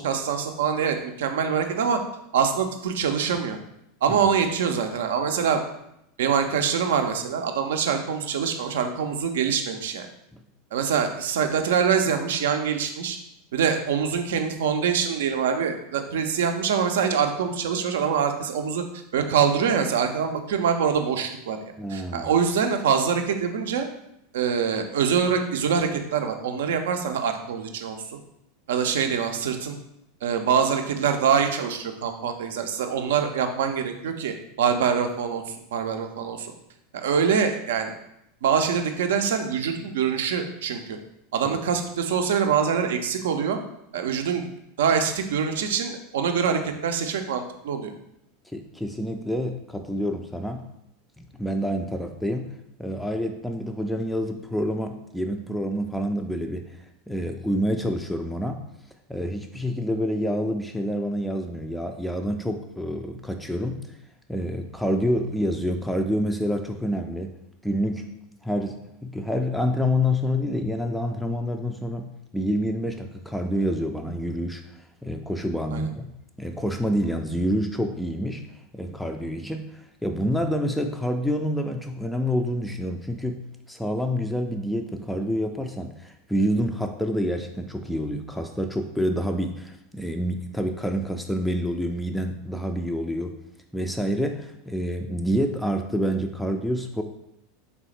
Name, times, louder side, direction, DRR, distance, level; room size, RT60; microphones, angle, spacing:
voice 1, 0.0-2.0 2.3-3.6 4.0-5.6 6.2-10.1 10.7-13.2 13.5-18.8 19.1-21.6 21.9-23.9 24.3-28.2 28.7-29.8 30.2-36.5 36.9-37.9 38.4-41.0 41.3-43.6 43.9-44.5 44.8-47.9 75.7-75.9, right 7 dB, 60° right, 6 dB, 0.4 m, -24 dB
voice 2, 21.8-22.3 48.5-50.7 51.2-52.5 52.8-56.8 57.1-58.6 59.1-64.0 64.3-67.4 67.6-68.1 68.4-74.6 75.0-76.1 76.4-78.5 78.7-83.4 83.7-93.4 93.7-97.0, equal, ahead, 3 dB, 0.3 m, -27 dB
4.1 x 3.3 x 3.1 m, 0.79 s
figure-of-eight pair, 80°, 0 cm